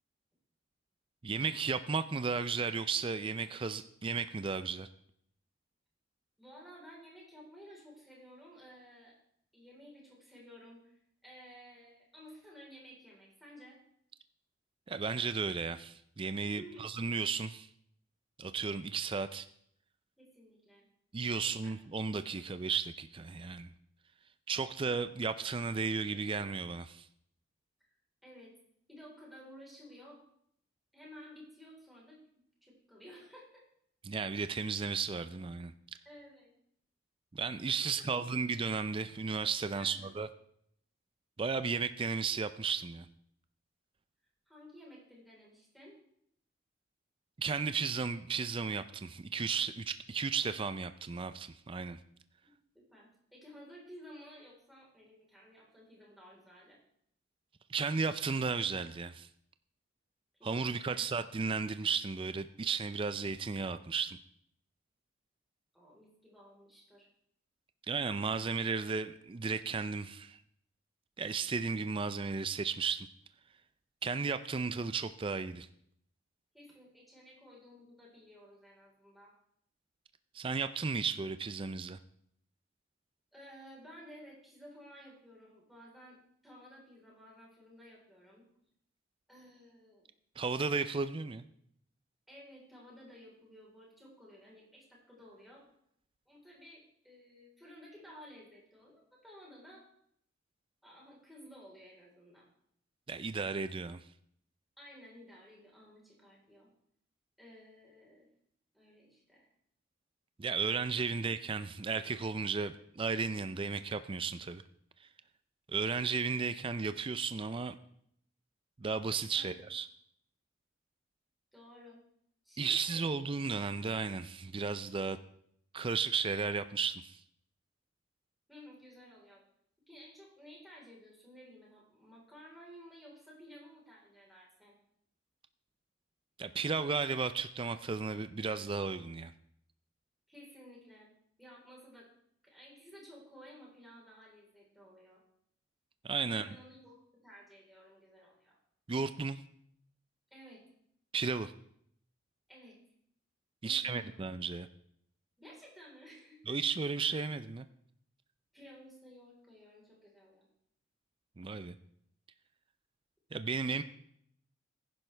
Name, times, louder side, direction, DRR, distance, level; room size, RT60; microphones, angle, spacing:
voice 1, 1.2-4.9 14.9-17.7 18.4-19.5 21.1-23.7 24.5-27.1 34.0-35.7 37.3-40.3 41.4-43.1 47.4-52.0 57.7-59.3 60.4-64.2 67.9-70.4 71.2-73.1 74.0-75.7 80.3-82.0 90.4-91.4 103.1-104.0 110.4-114.6 115.7-117.7 118.8-119.9 122.6-125.2 125.7-127.2 136.4-139.3 146.0-146.5 148.9-149.4 151.1-151.5 153.6-154.7 156.5-157.7 161.4-161.7 163.3-163.8, right 5 dB, 25° right, 11 dB, 0.4 m, -34 dB
voice 2, 6.4-9.1 9.5-13.8 16.4-16.9 20.2-20.9 21.4-21.8 22.3-22.5 28.2-28.5 28.9-30.2 30.9-33.6 36.0-36.5 37.8-38.4 39.7-40.1 44.5-46.0 52.4-56.8 60.3-61.1 65.7-67.1 76.5-79.3 83.3-88.5 89.3-90.1 92.3-95.7 96.3-99.8 100.8-102.5 104.8-106.7 107.4-108.3 108.7-109.5 111.2-111.3 119.3-119.6 121.5-122.0 122.4-123.2 128.5-129.4 129.9-134.8 140.3-141.1 141.4-142.1 142.4-145.2 146.2-148.6 150.3-150.6 152.5-152.8 153.6-154.2 155.4-156.6 158.5-160.5, equal, ahead, -4 dB, 4.0 m, -55 dB
15.5 x 10.5 x 3.3 m, 0.69 s
head